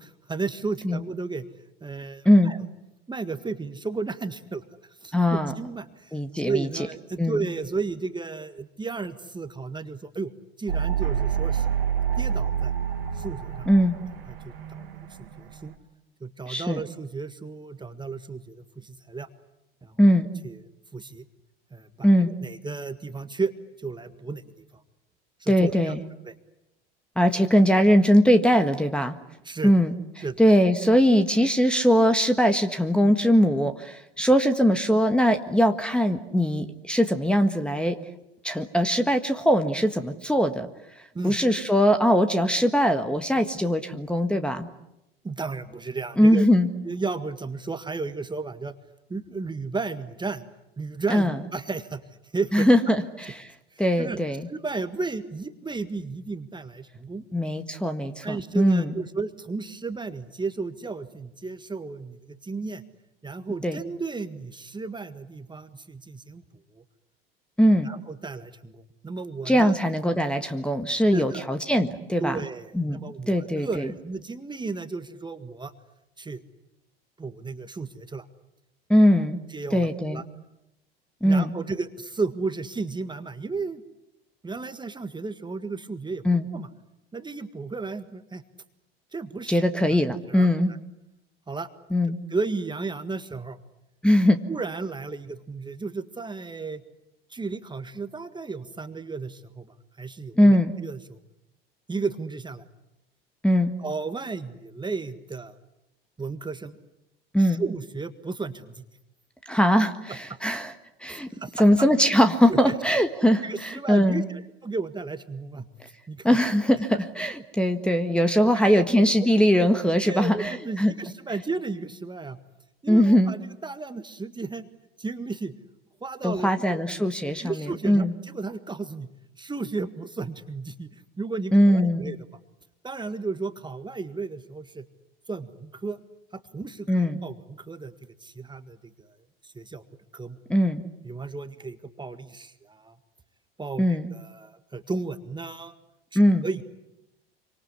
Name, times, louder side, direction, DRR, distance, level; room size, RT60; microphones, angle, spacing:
voice 1, 0.0-1.5 1.8-2.6 3.1-10.3 10.6-11.7 12.2-12.7 13.1-13.7 14.3-14.9 15.2-15.7 16.2-19.3 19.8-20.1 20.4-21.2 21.7-23.5 23.8-24.8 25.4-25.9 26.2-26.3 29.4-29.7 30.2-30.4 41.1-41.4 45.2-46.4 46.8-48.7 49.1-50.4 50.8-52.0 52.3-52.7 53.7-54.2 54.5-57.2 58.2-62.8 63.2-66.4 66.7-66.8 67.8-69.7 71.1-71.5 72.2-75.7 76.2-76.4 77.2-78.3 79.5-80.2 81.2-83.8 84.4-86.2 86.5-86.7 87.1-88.4 89.1-90.0 90.3-90.5 91.5-91.7 92.3-93.6 94.5-96.8 97.3-101.2 101.9-102.6 103.8-105.5 106.2-106.8 107.4-108.8 110.1-110.4 111.1-111.9 112.5-112.7 113.4-115.6 116.1-116.4 118.5-118.8 119.6-119.7 120.0-122.4 122.8-124.7 125.0-125.5 126.0-126.8 127.4-129.1 129.4-132.2 132.8-134.8 135.3-136.0 136.3-137.9 138.2-139.1 139.4-139.8 140.1-140.4 141.0-143.0 143.6-145.7 146.1-146.6, right 4 dB, 15° right, 10 dB, 1.7 m, -34 dB
voice 2, 5.1-5.5 6.1-6.7 7.2-7.4 13.7-14.0 16.5-16.8 20.0-20.3 22.0-22.3 25.5-26.0 27.2-29.2 29.6-29.9 30.4-38.0 38.4-40.7 41.2-44.7 46.2-46.7 51.1-51.3 52.5-53.5 53.8-54.5 57.3-59.0 63.6-63.8 67.6-67.9 69.5-72.4 72.7-73.9 78.9-79.4 79.7-80.2 81.2-81.5 86.2-86.5 89.5-90.7 91.9-92.2 94.0-94.4 100.4-100.7 103.4-103.7 107.3-107.6 109.5-110.7 111.0-111.3 111.6-114.2 116.2-120.9 122.9-123.3 126.2-128.1 131.5-132.1 136.9-137.2 140.5-140.8 143.8-144.1 146.1-146.4, equal, 5° left, 8 dB, 1.6 m, -21 dB
sound 1, 10.7-15.7, right 8 dB, 75° right, 3.1 m, -28 dB
26.5 x 25.0 x 8.3 m, 0.89 s
figure-of-eight pair, 75°, 30 cm